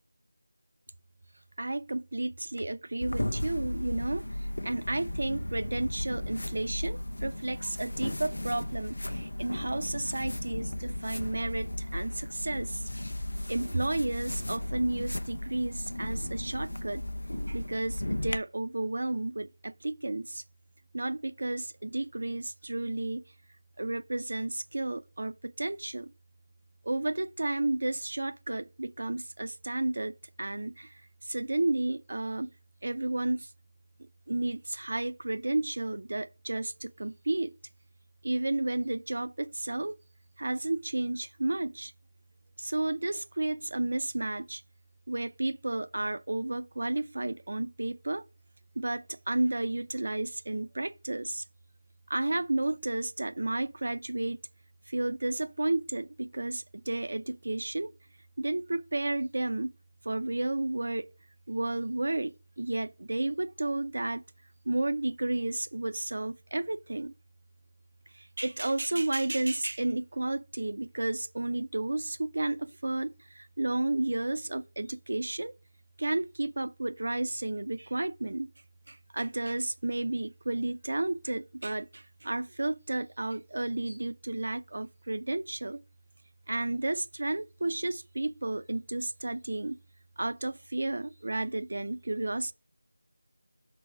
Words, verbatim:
I completely agree with you, you know, and I think credential inflation reflects a deeper problem in how societies define merit and success. Employers often use degrees as a shortcut because they're overwhelmed with applicants, not because degrees truly represent skill or potential. Over the time, this shortcut becomes a standard, and suddenly uh, everyone needs high credential that just to compete, even when the job itself hasn't changed much. So this creates a mismatch where people are overqualified on paper but underutilized in practice. I have noticed that my graduates feel disappointed because their education didn't prepare them for real world, world work, yet they were told that more degrees would solve everything. It also widens inequality because only those who can afford long years of education can keep up with rising requirements. Others may be equally talented but are filtered out early due to lack of credential. And this trend pushes people into studying out of fear rather than curiosity.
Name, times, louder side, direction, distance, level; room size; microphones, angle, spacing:
voice 1, 1.6-4.3 4.6-12.9 13.5-17.0 17.5-20.4 20.9-23.2 23.8-26.1 26.8-30.9 31.2-32.5 32.8-33.5 34.3-37.5 38.2-40.0 40.4-41.9 42.6-44.6 45.1-48.2 48.8-51.4 52.1-54.4 54.9-57.9 58.4-59.7 60.0-61.1 61.5-64.2 64.7-67.1 68.1-75.5 76.0-78.5 78.9-85.8 86.5-89.7 90.2-92.5, right 2 dB, 60° right, 0.6 m, -32 dB
sound 1, 3.0-18.3, left 1 dB, 90° left, 0.8 m, -35 dB
6.4 x 4.1 x 6.2 m
figure-of-eight pair, 175°, 0 cm